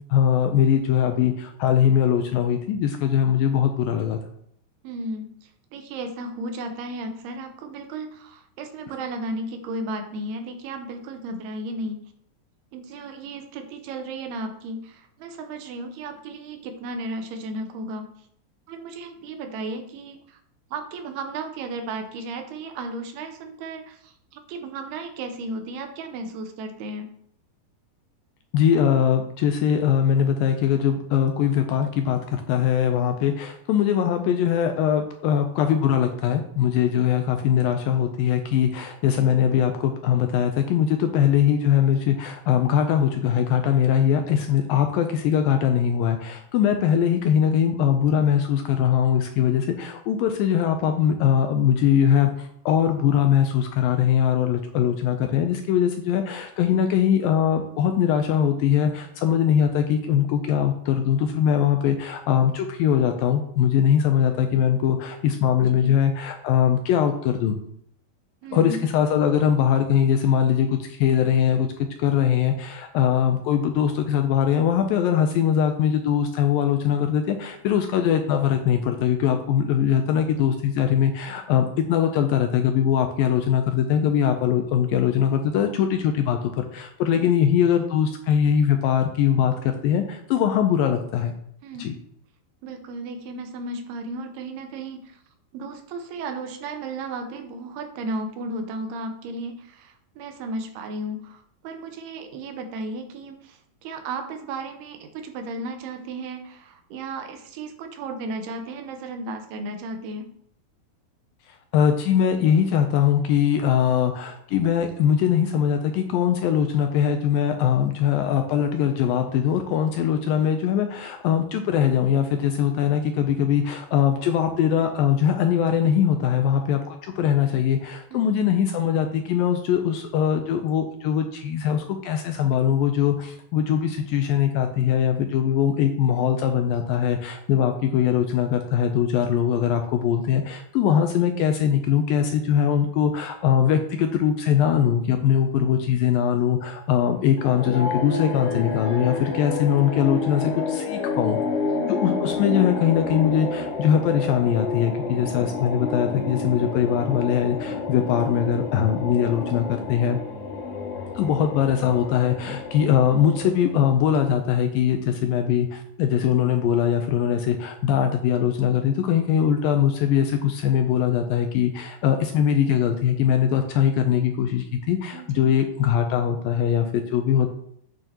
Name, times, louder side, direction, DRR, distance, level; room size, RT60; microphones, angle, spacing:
voice 1, 0.1-4.2 28.5-67.6 68.5-71.7 72.0-91.3 91.8-91.9 111.7-151.4 151.9-160.2 161.2-177.5, left 9 dB, 80° left, 6 dB, 2.1 m, -21 dB
voice 2, 4.8-12.0 12.7-18.1 18.7-20.4 20.7-27.1 65.7-65.9 68.4-68.8 91.6-91.9 92.6-95.2 95.5-110.3 128.1-128.3 151.7-151.9 175.1-175.5, right 2 dB, 80° right, 5 dB, 2.9 m, -34 dB
sound 1, 147.4-164.0, left 4 dB, 55° left, 3.5 m, -29 dB
9.0 x 8.7 x 2.9 m, 0.68 s
omnidirectional pair, 4.6 m